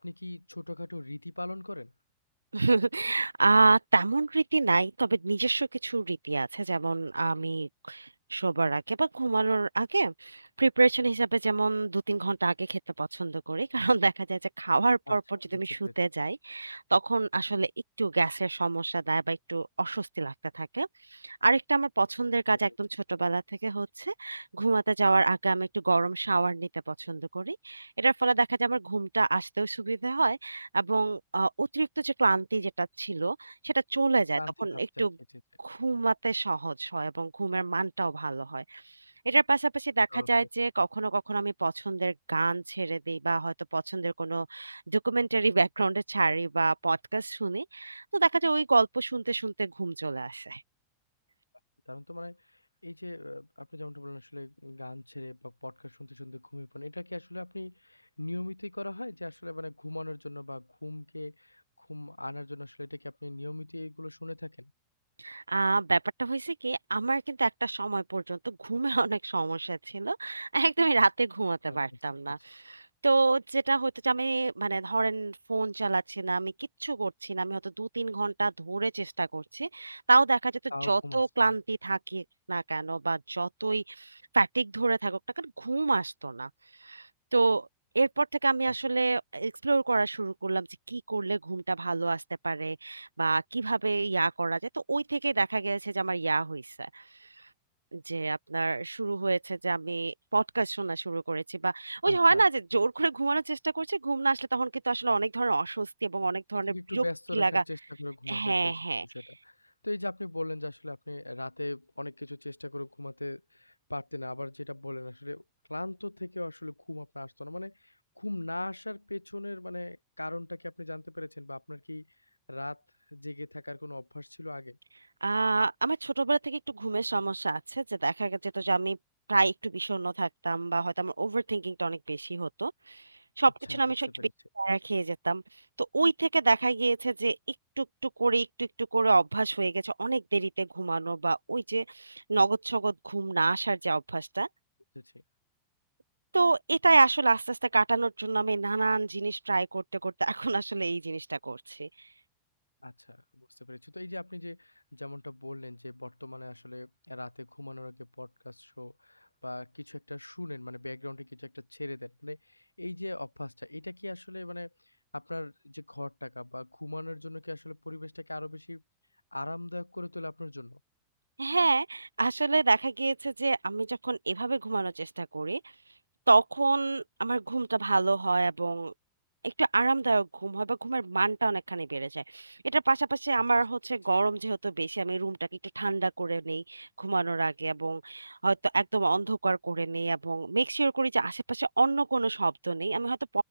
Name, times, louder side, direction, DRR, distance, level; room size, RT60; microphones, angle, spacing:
voice 1, 0.0-1.9 15.1-15.2 15.8-15.9 34.4-35.0 40.1-40.3 51.9-64.7 71.7-71.8 72.4-72.5 80.7-81.5 88.7-88.8 102.0-102.4 106.7-108.7 109.1-115.4 115.7-122.1 122.5-122.8 123.1-124.8 133.7-133.8 134.2-134.3 152.8-164.7 165.1-168.8 169.3-170.8, left 1 dB, 85° left, 5.2 m, -39 dB
voice 2, 2.5-17.7 18.0-35.2 35.6-38.8 39.2-50.6 65.2-80.5 80.8-86.5 86.8-87.1 87.3-87.7 87.9-97.0 97.9-107.0 107.3-107.6 108.3-109.0 125.2-129.0 129.3-133.0 133.4-134.1 134.6-135.4 135.8-137.4 137.8-137.9 138.2-144.5 146.3-151.9 171.4-175.6 176.3-178.9 179.4-185.4 185.7-193.4, right 3 dB, 80° right, 1.6 m, -28 dB
open air
figure-of-eight pair, 90°, 0 cm